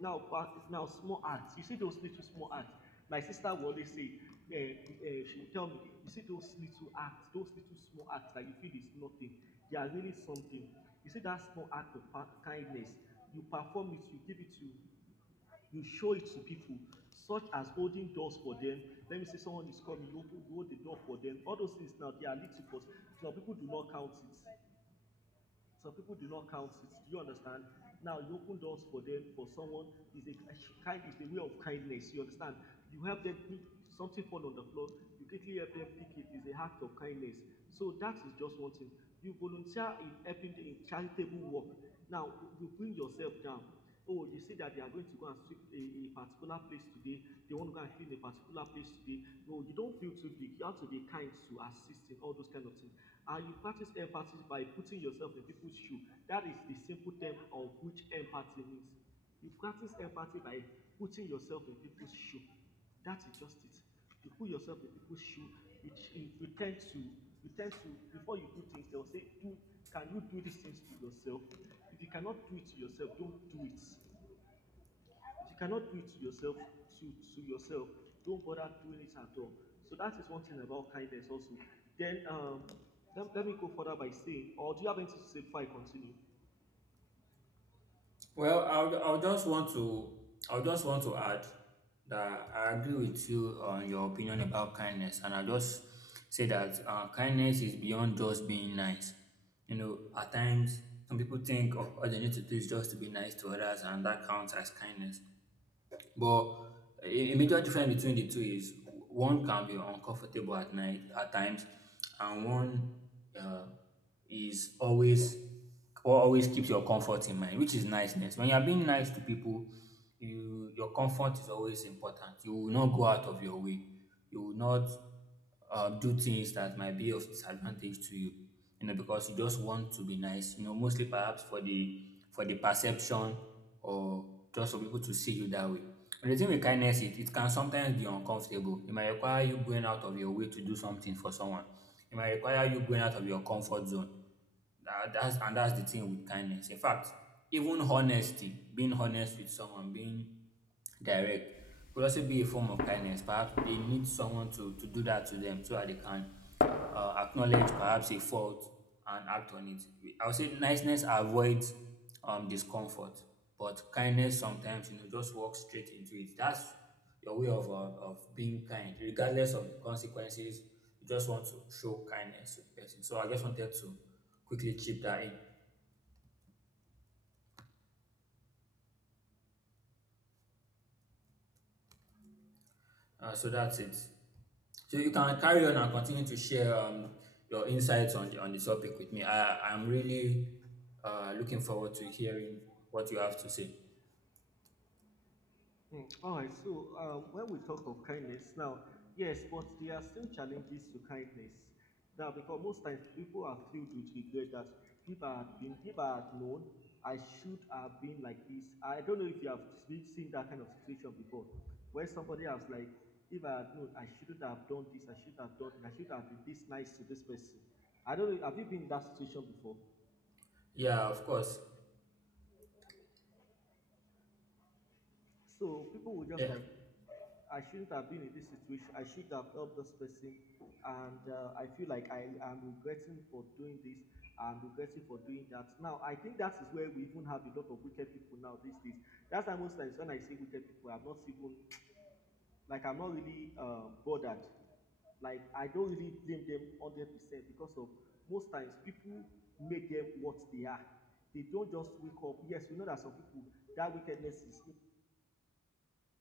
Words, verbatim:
now part is now small art. You see those little small art. My sister will always say, uh, uh, she will tell me, you see those little acts, those little small acts that you feel is nothing, they are really something. You see that small act of kindness, you perform it, you give it to, you show it to people, such as holding doors for them. Let me say someone is coming, you open, you hold the door for them. All those things now, they are little, because some people do not count it. Some people do not count it. Do you understand? Now you open doors for them, for someone is a kind is the way of kindness. You understand? You help them pick something fall on the floor, you quickly help them pick it, is a act of kindness. So that is just one thing. You volunteer in helping the in charitable work. Now you bring yourself down. Oh, you see that they are going to go and sweep a, a particular place today, they want to go and clean a particular place today. No, you don't feel too big. You have to be kind to assist in all those kind of things. And you practice empathy by putting yourself in people's shoes. That is the simple term of which empathy means. You practice empathy by putting yourself in people's shoes. That is just it. You put yourself in people's shoes, which you tend to, you tend to, before you do things, they'll say, do, can you do these things to yourself? If you cannot do it to yourself, don't do it. If you cannot do it to yourself, to, to yourself, don't bother doing it at all. So that is one thing about kindness also. Then, um, let, let me go further by saying, or do you have anything to say before I continue? Well, I'll, I'll just want to, I'll just want to add that I agree with you on your opinion about kindness, and I just say that uh, kindness is beyond just being nice. You know, at times some people think, oh, all they need to do is just to be nice to others, and that counts as kindness. But a, a major difference between the two is one can be uncomfortable at night at times, and one uh, is always or always keeps your comfort in mind, which is niceness. When you are being nice to people, you your comfort is always important. You will not go out of your way. You will not uh, do things that might be of disadvantage to you. You know, because you just want to be nice. You know, mostly perhaps for the for the perception, or just for people to see you that way. And the thing with kindness, it, it can sometimes be uncomfortable. It might require you going out of your way to do something for someone. It might require you going out of your comfort zone. That, that's and that's the thing with kindness. In fact, even honesty, being honest with someone, being direct, could also be a form of kindness. Perhaps they need someone to, to do that to them so that they can uh, acknowledge perhaps a fault and act on it. I would say niceness avoids um, discomfort, but kindness sometimes, you know, just walks straight into it. That's your way of, uh, of being kind, regardless of the consequences. You just want to show kindness to the person. So I just wanted to quickly chip that in. Uh, so that's it. So you can carry on and continue to share um, your insights on the, on the topic with me. I I'm really uh, looking forward to hearing what you have to say. Mm, all right. So um, when we talk of kindness now, yes, but there are still challenges to kindness. Now, because most times people are filled with regret that people have been, people have known I should have been like this. I don't know if you have seen that kind of situation before, where somebody has like, if I had known I shouldn't have done this, I should have done it, I should have been this nice to this person. I don't know, have you been in that situation before? Yeah, of course. So people will just Yeah. like, I shouldn't have been in this situation. I should have helped this person, and uh, I feel like I am regretting for doing this. I'm regretting for doing that. Now, I think that is where we even have a lot of wicked people now these days. That's why most times when I say wicked people, I'm not even like I'm not really uh, bothered. Like I don't really blame them one hundred percent because of most times people make them what they are. They don't just wake up. Yes, we know that some people that wickedness is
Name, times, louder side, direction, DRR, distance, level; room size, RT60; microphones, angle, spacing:
voice 1, 0.0-9.3 9.6-14.8 15.5-24.6 25.8-34.9 35.3-37.4 37.7-38.9 39.2-41.6 42.1-43.6 44.1-45.4 45.7-58.8 59.4-60.6 61.0-62.4 63.0-63.5 64.2-67.1 67.4-69.6 69.9-74.6 75.0-77.9 78.2-82.8 83.1-86.1 191.5-192.1 195.9-201.5 202.1-206.6 207.0-211.5 211.9-212.9 213.3-217.5 218.0-219.8 222.5-223.1 223.4-223.5 225.5-226.6 227.1-234.0 234.2-242.1 242.7-244.5 245.0-247.9 248.3-249.3 249.6-250.9 251.3-254.7, left 1 dB, 15° left, 8 dB, 1.8 m, -46 dB
voice 2, 88.4-90.1 90.4-91.5 92.1-99.1 99.7-100.8 101.1-105.2 105.9-106.7 107.0-111.6 112.0-112.9 113.3-113.7 114.3-115.4 116.0-119.7 120.2-123.8 124.3-125.0 125.7-128.3 128.8-132.0 132.3-133.4 133.8-134.3 134.5-135.9 136.2-141.6 142.1-144.1 144.8-147.1 147.5-150.3 151.0-151.5 152.0-156.3 156.9-158.6 159.1-161.7 162.2-163.2 163.6-166.7 167.2-170.6 171.0-174.0 174.5-175.4 183.2-184.1 184.9-190.6 191.0-192.6 192.9-193.7 220.8-221.6 226.4-226.6, right 1 dB, 15° right, 12 dB, 1.2 m, -35 dB
sound 1, 151.5-157.9, left 3 dB, 40° left, 2.8 m, -38 dB
26.0 x 19.0 x 7.9 m, 1.0 s
head